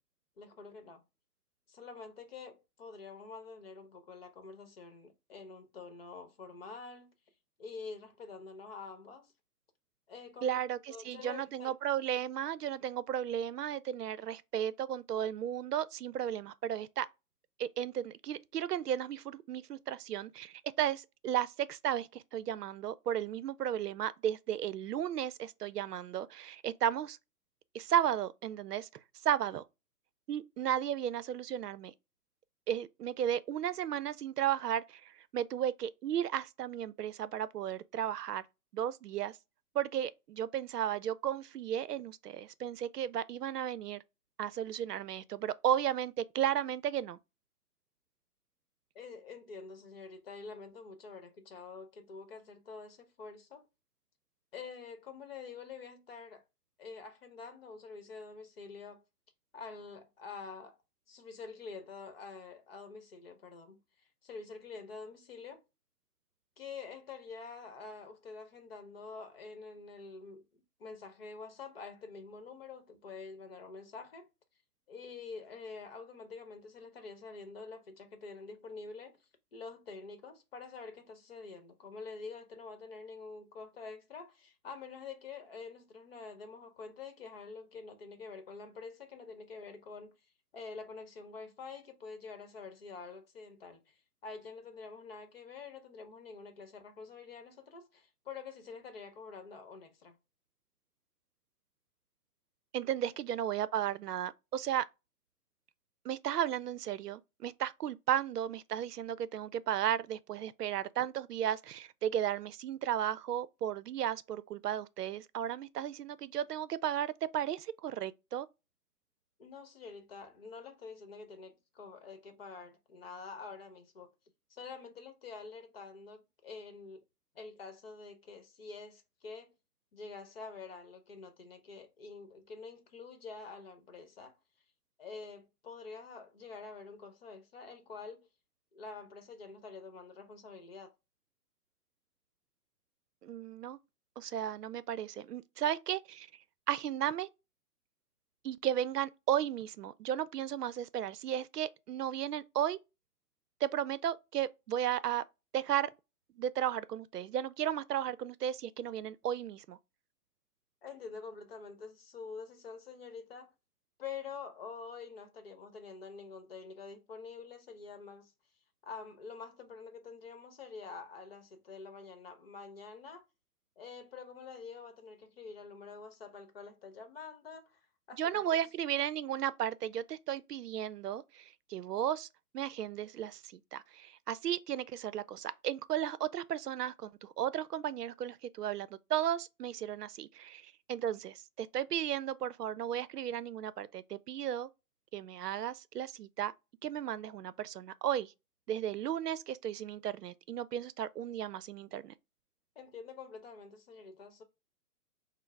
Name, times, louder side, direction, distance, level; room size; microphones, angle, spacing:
voice 1, 0.4-1.0 1.7-7.1 7.6-9.3 10.1-10.6 10.9-11.7 48.9-53.6 54.5-56.4 56.8-59.0 59.5-60.8 61.1-65.6 66.6-74.3 74.9-90.2 90.5-100.2 102.9-103.2 119.4-124.1 124.5-127.0 127.3-129.5 129.9-134.4 135.0-138.3 138.7-140.9 160.8-163.5 164.0-168.3 168.8-173.2 173.8-177.8 178.1-178.6 202.8-204.4, left 4 dB, 40° left, 0.8 m, -47 dB
voice 2, 10.4-17.1 17.6-27.2 27.7-28.9 29.2-29.6 30.3-31.9 32.7-38.4 38.7-39.4 39.7-44.0 44.4-47.2 102.7-104.8 106.0-118.5 143.2-143.8 144.2-146.3 146.7-147.3 148.4-152.8 153.6-155.2 155.5-155.9 156.4-159.8 178.2-182.3 182.5-194.7 195.1-196.5 196.8-198.3 198.7-202.1, right 10 dB, 90° right, 0.6 m, -34 dB
4.4 x 2.0 x 4.5 m
hypercardioid pair, 165°, 46 cm